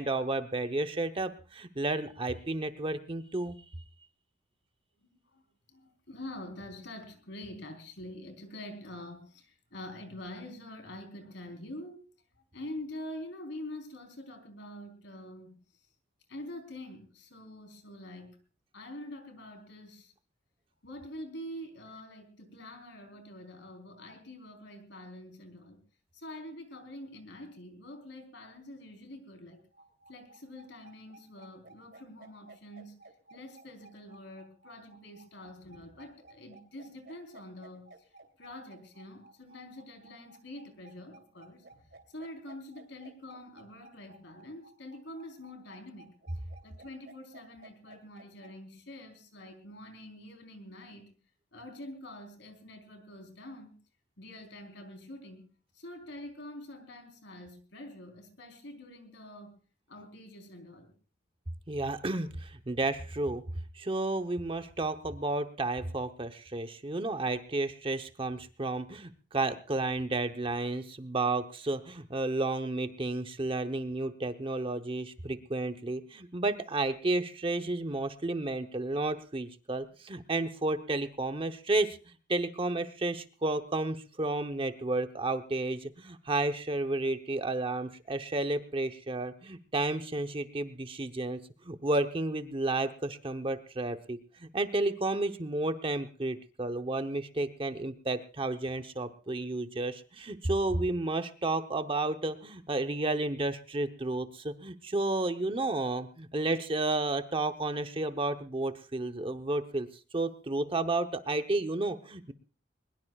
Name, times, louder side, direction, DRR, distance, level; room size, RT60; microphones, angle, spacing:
voice 1, 0.0-3.6 61.7-63.4 63.8-82.0 82.3-91.4 91.6-109.9 110.1-112.3, right 2 dB, 30° right, 8 dB, 0.9 m, -32 dB
voice 2, 5.0-5.4 5.7-12.1 12.4-15.6 16.3-18.4 18.7-20.1 20.8-25.8 26.1-29.6 30.1-33.0 33.3-38.1 38.4-46.1 46.6-51.2 51.5-53.7 54.2-55.5 55.7-59.6 59.9-60.9, left 1 dB, 65° left, 7 dB, 4.0 m, -46 dB
sound 1, 29.6-48.5, right 2 dB, 60° right, 3.0 m, -56 dB
22.0 x 21.0 x 2.4 m, 0.37 s
head